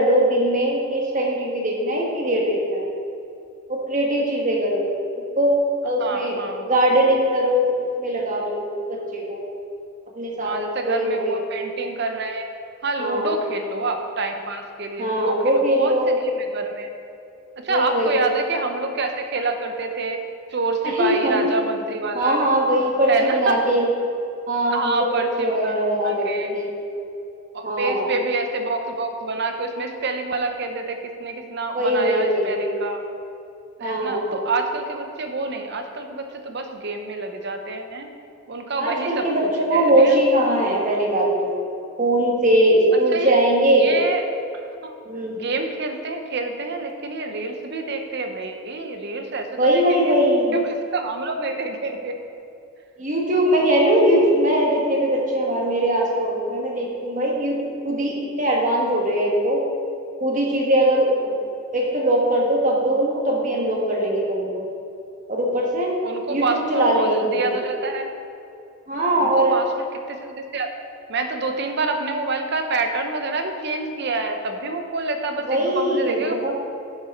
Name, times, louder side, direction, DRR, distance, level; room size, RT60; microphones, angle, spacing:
voice 1, 0.0-2.9 3.7-4.9 5.4-6.4 6.7-9.4 10.1-10.5 10.8-11.4 13.0-13.3 15.0-16.1 17.7-18.2 20.8-21.5 22.1-23.9 24.5-25.1 25.4-26.7 27.6-28.1 31.7-32.6 33.8-34.5 38.8-41.5 42.0-43.9 45.1-45.4 49.6-50.5 53.0-59.6 60.2-61.4 61.7-64.7 65.3-65.9 66.3-67.6 68.9-69.6 75.5-76.5, right 1 dB, 35° right, -1 dB, 1.3 m, -21 dB
voice 2, 6.0-6.6 10.4-12.5 12.8-16.9 17.6-20.2 20.5-22.5 23.1-23.6 24.7-26.5 27.5-33.0 33.8-38.1 38.5-40.2 43.1-43.3 43.8-44.2 44.5-44.9 45.3-50.1 50.5-52.1 66.0-68.1 69.2-70.7 71.1-76.5, right 3 dB, 50° right, 5 dB, 0.8 m, -27 dB
7.3 x 6.8 x 5.3 m, 2.7 s
head